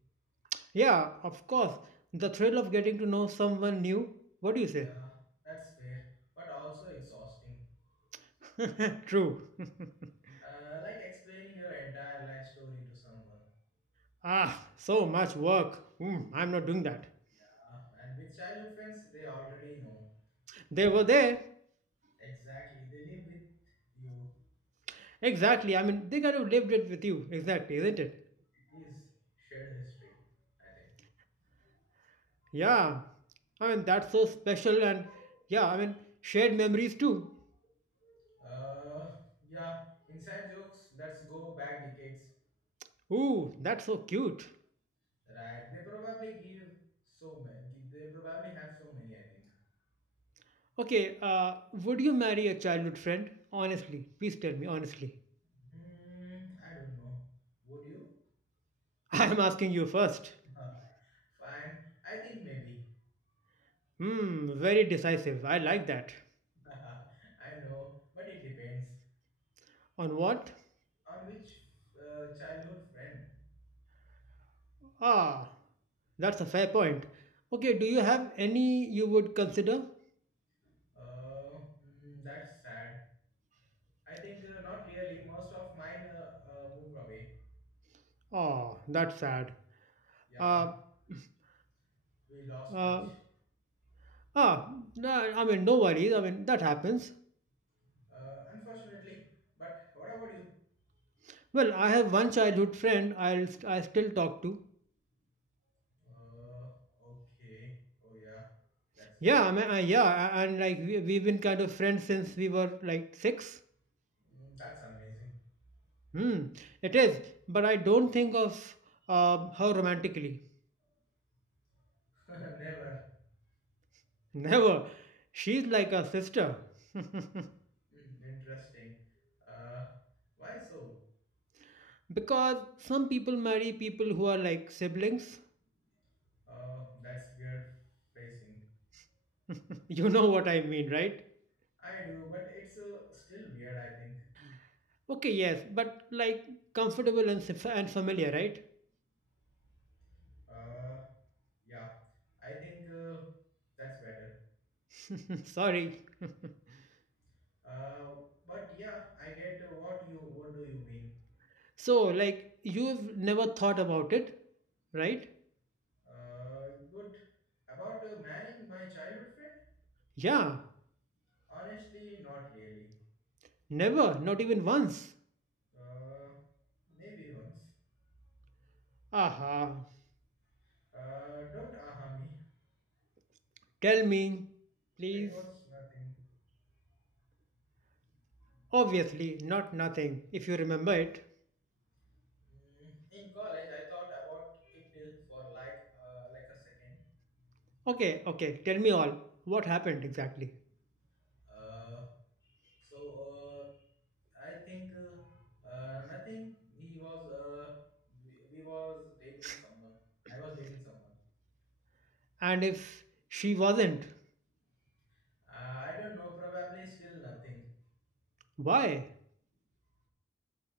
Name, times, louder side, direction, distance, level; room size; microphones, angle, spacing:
voice 1, 0.7-1.8 2.1-4.1 4.4-4.9 8.6-9.7 10.3-10.4 14.2-17.0 20.5-21.4 24.9-28.1 32.5-33.0 33.6-35.1 35.5-36.0 36.2-37.3 43.1-44.5 50.8-55.1 59.1-60.3 64.0-66.2 70.0-70.5 75.0-75.5 76.2-77.0 77.5-79.9 88.3-89.5 90.4-90.7 91.1-91.2 92.7-93.1 94.3-97.1 101.5-104.6 109.2-113.6 116.1-117.2 117.5-118.7 119.1-120.4 124.3-125.0 125.3-126.6 126.9-127.4 132.2-135.4 139.5-139.6 139.9-141.1 144.4-144.6 145.1-148.6 155.0-155.9 156.2-156.3 161.8-162.4 162.6-164.3 164.9-165.2 170.2-170.6 173.7-175.1 179.1-179.8 183.8-184.4 185.0-185.3 188.7-191.1 197.9-199.2 199.5-200.5 209.4-209.6 212.4-213.0 213.3-214.1 218.6-219.1, right 3 dB, 40° right, 0.5 m, -29 dB
voice 2, 4.8-5.1 5.4-6.0 6.4-7.6 10.4-13.4 17.4-20.0 22.2-23.4 23.9-24.3 28.7-29.1 29.4-30.2 30.6-30.9 35.0-35.3 38.0-42.3 45.3-46.7 47.1-49.5 55.7-57.2 57.6-58.1 60.6-62.8 66.6-68.9 71.0-71.6 71.9-73.3 80.9-83.0 84.1-87.2 90.3-90.7 92.3-93.2 98.1-99.2 99.6-100.4 106.0-106.7 106.9-107.7 108.0-108.4 109.0-109.3 114.2-115.3 122.1-123.0 127.9-128.9 129.5-129.9 130.4-130.9 136.5-137.6 138.1-138.6 141.8-144.1 150.5-151.0 151.7-151.9 152.4-153.2 153.8-154.3 157.6-161.1 166.0-167.1 167.7-169.5 171.5-172.9 175.7-176.3 176.9-177.7 180.9-182.4 185.1-186.1 192.5-197.0 201.5-202.1 202.6-203.7 204.3-207.7 208.1-209.9 210.3-211.1 215.5-217.6, equal, 75° left, 3.4 m, -46 dB
11.0 x 7.2 x 4.2 m
head